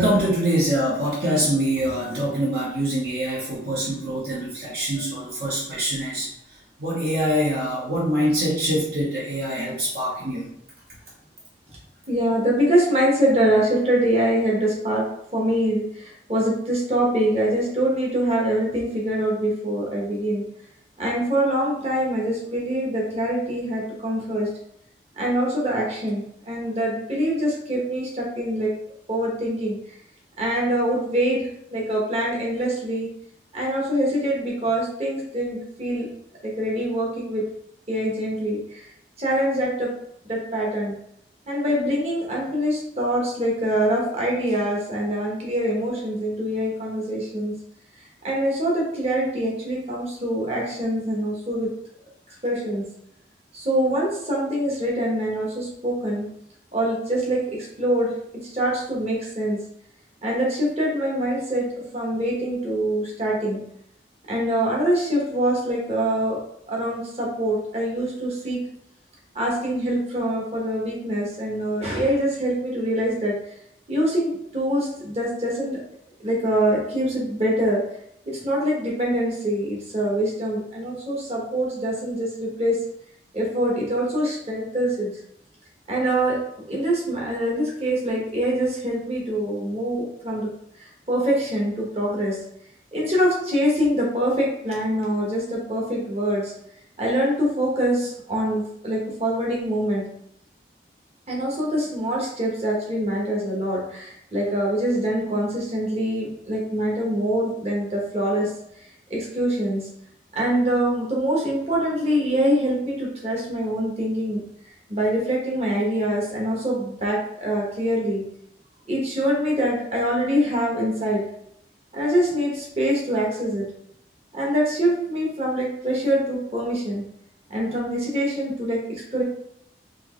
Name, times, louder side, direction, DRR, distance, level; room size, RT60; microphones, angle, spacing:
voice 1, 0.0-10.5, equal, 60° right, -5 dB, 1.0 m, -24 dB
voice 2, 12.1-15.0 15.3-20.4 21.0-24.5 25.1-28.7 29.1-29.8 30.4-33.1 33.5-36.1 36.4-37.4 37.9-38.9 39.2-39.9 40.2-40.9 41.5-47.5 48.2-51.7 52.4-52.9 53.5-56.3 56.7-58.1 58.4-59.6 60.2-63.6 64.3-66.4 66.7-68.6 69.3-73.4 73.9-75.8 76.2-77.8 78.3-82.8 83.3-85.1 85.9-86.4 86.7-90.5 90.8-92.4 92.9-96.5 97.0-100.1 101.3-108.5 108.8-109.9 110.3-114.4 114.9-118.2 118.9-121.2 121.9-123.7 124.3-127.0 127.5-129.2, right 1 dB, 35° right, -3 dB, 1.2 m, -24 dB
4.5 x 3.0 x 3.1 m, 0.73 s
head